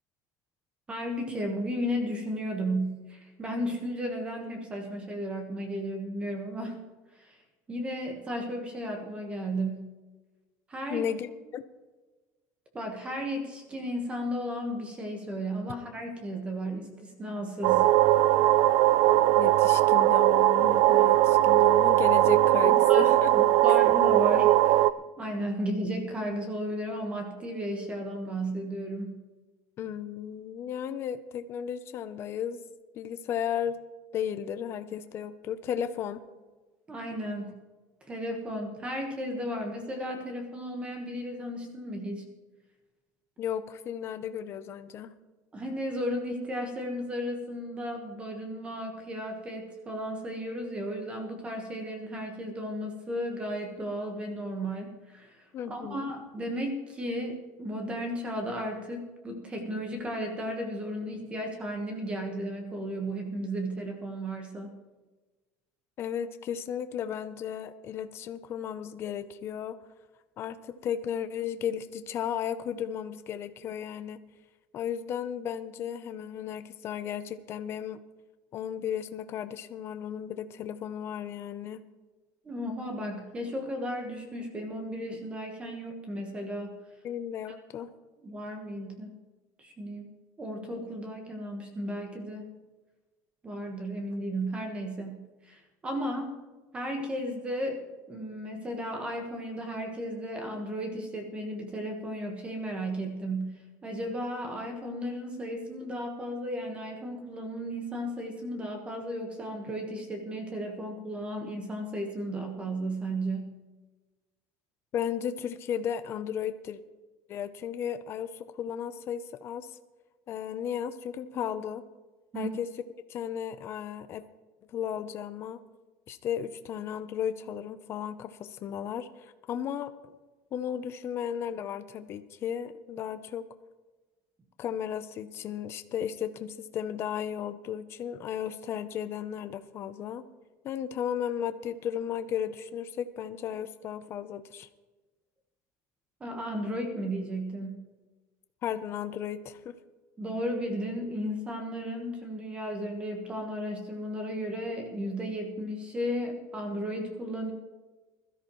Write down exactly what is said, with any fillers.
Halbuki bugün yine düşünüyordum. Ben düşününce neden hep saçma şeyler aklıma geliyor bilmiyorum ama yine saçma bir şey aklıma geldi. Her Ne gibi? bak her yetişkin insanda olan bir şey söyle ama herkeste var istisnasız. Yetişkinde olma, yetişkinde olma, gelecek kaygısı. Çocuklarda da var. Aynen gelecek kaygısı olabilir ama maddi bir eşyadan bahsediyorum. Hmm, yani teknoloji çağındayız. Bilgisayar değildir, herkeste yoktur. Telefon. Aynen. Telefon. Herkeste var. Mesela telefon olmayan biriyle tanıştın mı hiç? Yok, filmlerde görüyoruz anca. Hani zorunlu ihtiyaçlarımız arasında barınma, kıyafet falan sayıyoruz ya. O yüzden bu tarz şeylerin herkeste olması gayet doğal ve normal. Hı hı. Ama demek ki modern çağda artık bu teknolojik aletler de bir zorunlu ihtiyaç haline mi geldi demek oluyor bu hepimizde bir telefon varsa. Evet, kesinlikle bence iletişim kurmamız gerekiyor. Artık teknoloji gelişti, çağa ayak uydurmamız gerekiyor yani. O yüzden bence hemen hemen herkes var gerçekten. Benim on bir yaşında kardeşim var, onun bile telefonu var yani. Oha bak yaş o kadar düşmüş. Benim on bir yaşındayken yoktu mesela. Benim de yoktu. Var mıydı? Düşüneyim. Ortaokuldayken almıştım belki de. Vardır emin değilim. Her neyse. Ama herkeste mesela iPhone ya da herkeste Android işletmeli bir telefon yok. Şeyi merak ettim. Acaba iPhone'ların sayısı mı daha fazla yani iPhone kullanan insan sayısı mı daha fazla yoksa Android işletmeli telefon kullanan insan sayısı mı daha fazla sence? Bence Türkiye'de Android'dir ya. Çünkü iOS'u kullanan sayısı az. Ee, niye az? Çünkü pahalı. Hı. Herkes diyor ki bir tane e, Apple alacağıma işte üç tane Android alırım falan kafasındalar. Ama bunu düşünmeyenler de var tabii ki. Daha çok kamerası için işte işletim sistemi daha iyi olduğu için iOS tercih edenler de fazla. Yani tamamen maddi duruma göre düşünürsek bence iOS daha fazladır. Aa, Android mi diyecektin? Pardon, Android. Doğru bildin. İnsanların tüm dünya üzerinde yapılan araştırmalara göre yüzde yetmişi Android kullanıyor.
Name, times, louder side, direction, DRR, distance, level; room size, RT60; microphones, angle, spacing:
voice 1, 0.9-6.8 7.2-7.4 7.7-9.9 10.7-11.1 12.7-17.9 22.7-24.8 25.2-29.2 36.9-37.5 38.0-42.3 45.5-64.7 82.4-86.8 88.2-89.2 89.6-92.5 93.4-96.3 96.7-113.5 122.3-122.5 146.2-147.8 150.2-157.5, equal, 15° right, 3 dB, 1.3 m, -34 dB
voice 2, 10.9-11.3 11.5-11.7 19.4-23.3 23.7-23.8 29.8-32.6 32.9-33.8 34.1-36.2 43.4-45.1 55.5-56.1 66.0-69.8 70.4-74.2 74.7-78.0 78.5-81.8 87.0-87.9 114.9-116.8 117.3-119.7 120.3-121.8 122.3-122.7 123.1-124.2 124.7-125.6 126.1-129.9 130.5-133.5 134.6-140.2 140.6-144.7 148.6-149.8, left 9 dB, 35° left, 11 dB, 0.6 m, -34 dB
sound 1, 17.6-24.9, right 15 dB, 55° right, 0.3 m, -20 dB
21.0 x 13.5 x 3.1 m, 1.2 s
cardioid pair, 170°, 7 cm